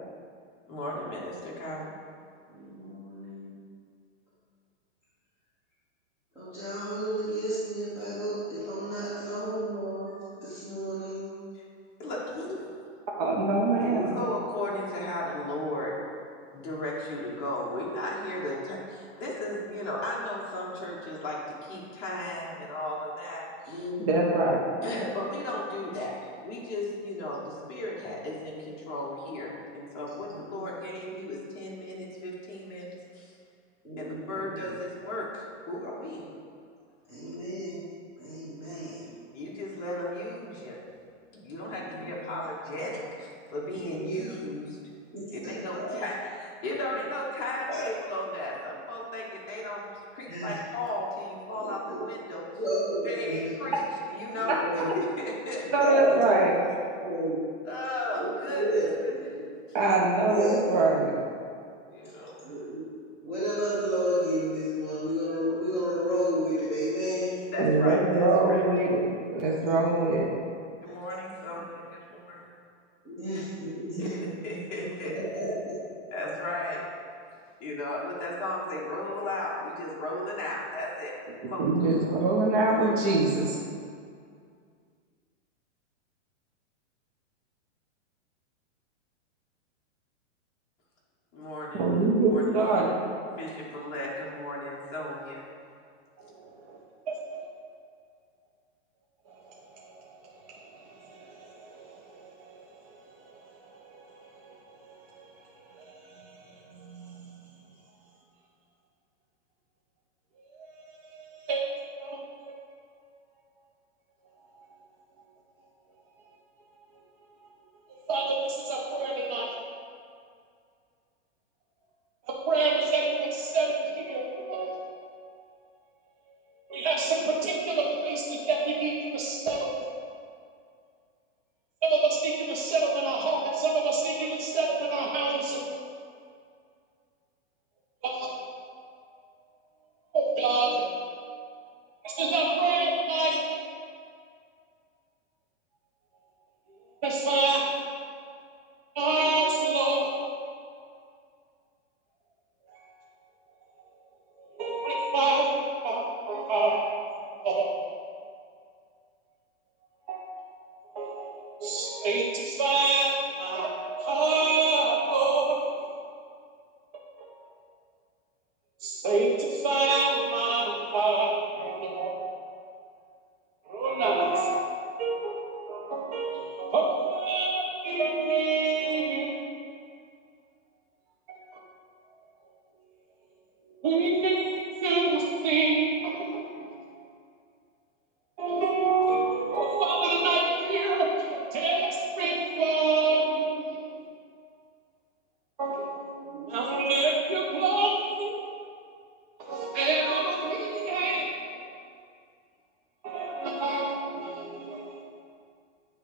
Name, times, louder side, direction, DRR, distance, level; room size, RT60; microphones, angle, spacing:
voice 1, 0.7-1.9 12.0-12.7 13.8-16.0 16.5-23.9 24.8-33.3 34.0-36.3 39.3-40.9 41.3-44.8 45.3-49.8 50.1-52.5 53.0-53.8 54.1-55.7 57.6-59.1 61.9-62.5 67.5-68.6 70.8-72.5 74.0-75.2 76.1-76.9 77.6-81.1 81.5-81.8 91.3-91.9 92.3-92.6 93.3-95.5, left 1 dB, 25° left, -4 dB, 1.2 m, -35 dB
voice 2, 2.5-3.5 6.3-10.1 10.4-11.3 23.7-24.2 30.3-30.6 33.8-34.7 37.1-37.8 38.2-39.0 41.6-42.1 43.8-44.2 45.1-46.0 47.7-47.8 50.3-50.6 51.5-52.0 52.6-53.7 54.3-54.9 55.8-56.1 57.0-57.4 58.1-58.9 59.2-59.5 60.2-60.6 62.4-62.8 63.2-67.3 69.7-70.0 73.0-74.1 74.7-75.8, equal, 5° right, -13 dB, 1.1 m, -32 dB
voice 3, 13.2-14.2 24.0-24.6 55.7-56.6 59.7-61.1 67.6-70.3 74.0-74.1 81.6-83.6 91.7-92.9 96.2-96.8 97.1-97.2 99.3-103.1 103.4-103.5 103.8-104.1 104.4-105.3 105.7-106.5 106.8-107.1 110.6-111.6 112.0-112.6 117.9-119.5 122.3-124.8 126.7-129.9 131.8-135.7 138.0-138.4 140.1-141.1 142.0-143.5 147.0-147.7 148.9-150.1 152.7-152.8 154.4-156.9 157.4-157.8 160.1-160.4 160.9-166.0 167.2-167.3 168.8-172.3 173.7-179.4 181.3-181.4 183.8-186.8 188.4-193.9 195.6-198.4 199.4-201.6 203.0-205.0, right 3 dB, 30° right, -3 dB, 0.7 m, -27 dB
8.6 x 3.2 x 4.8 m, 2.2 s
hypercardioid pair, 165°, 37 cm